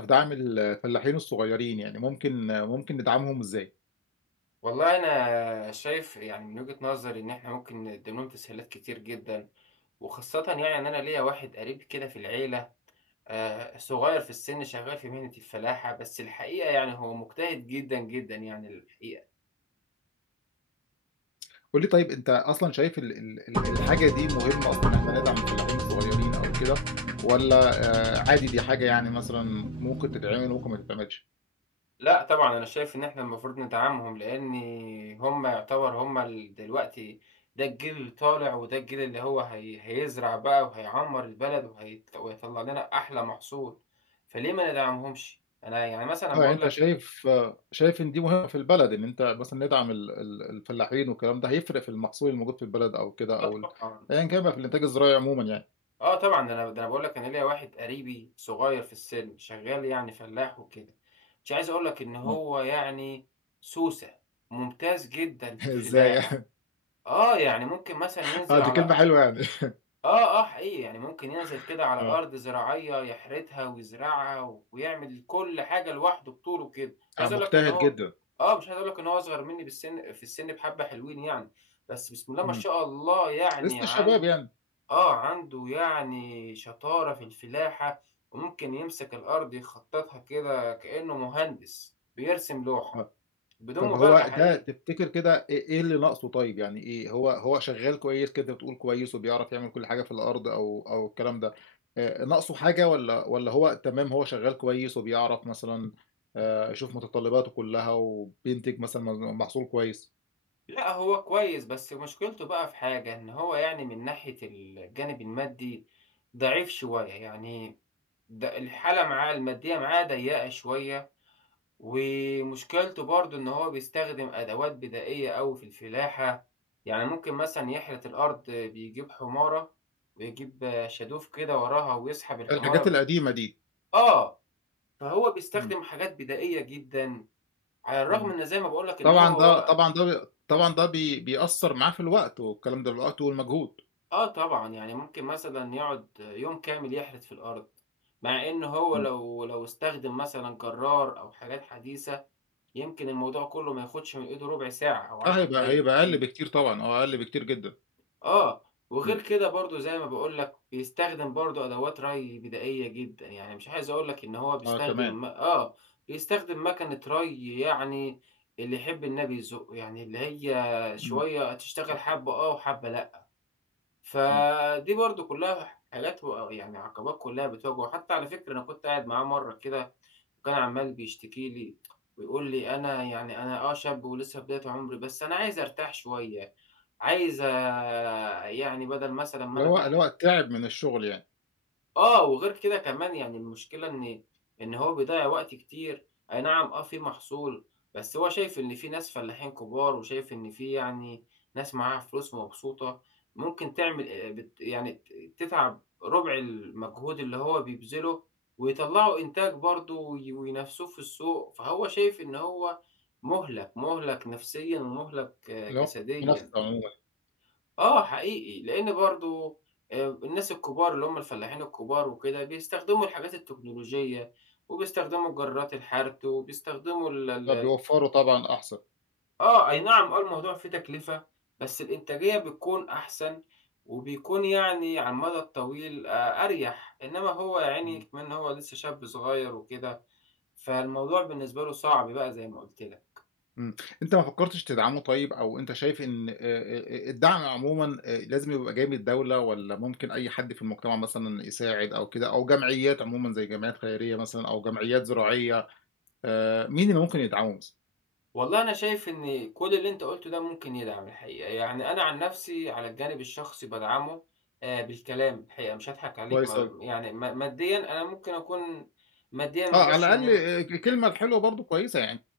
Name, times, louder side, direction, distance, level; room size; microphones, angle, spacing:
voice 1, 0.0-3.7 21.7-26.8 27.2-31.2 46.3-53.6 54.1-55.6 62.2-62.4 65.6-66.4 68.2-69.7 71.4-72.1 77.2-78.1 82.4-82.6 83.6-84.5 92.9-93.0 93.8-94.6 94.9-101.7 102.0-105.9 106.3-110.0 132.5-133.5 139.0-143.7 148.9-149.1 155.2-157.7 159.0-159.1 164.6-165.1 171.0-171.2 189.5-191.2 215.7-215.9 216.2-216.9 227.5-228.7 243.6-255.6 256.2-257.6 266.3-266.7 269.7-272.2, left 6 dB, 60° left, 0.3 m, -25 dB
voice 2, 4.6-9.4 10.0-12.7 13.3-19.2 32.0-37.1 37.6-43.7 44.3-45.3 45.6-46.7 53.8-54.0 56.0-60.8 61.5-63.2 63.6-64.1 64.5-66.1 67.0-68.9 70.0-76.2 76.4-76.9 77.2-77.9 78.4-81.5 81.9-84.2 84.9-87.9 88.3-91.9 92.2-93.0 93.6-94.5 110.7-115.8 116.3-117.7 118.3-121.0 121.8-126.4 126.9-129.7 130.2-132.9 133.9-134.3 135.0-137.2 137.8-139.7 144.1-147.6 148.2-152.2 152.7-155.3 155.6-155.8 156.0-156.2 158.2-158.6 158.9-165.7 166.1-168.1 168.6-173.2 174.1-179.8 180.4-181.7 182.2-186.5 187.0-189.8 192.0-194.2 194.6-196.0 196.3-197.6 197.9-201.2 201.5-202.9 203.4-208.2 208.6-212.8 213.2-216.4 217.8-219.5 219.9-224.3 224.7-227.7 229.4-231.2 231.6-233.4 233.9-240.0 240.6-243.0 258.3-264.2 264.6-268.8 269.3-270.4 270.9-271.0, left 3 dB, 35° left, 1.0 m, -30 dB
sound 1, 23.5-30.9, right 1 dB, 25° right, 0.8 m, -30 dB
5.5 x 2.8 x 3.0 m
head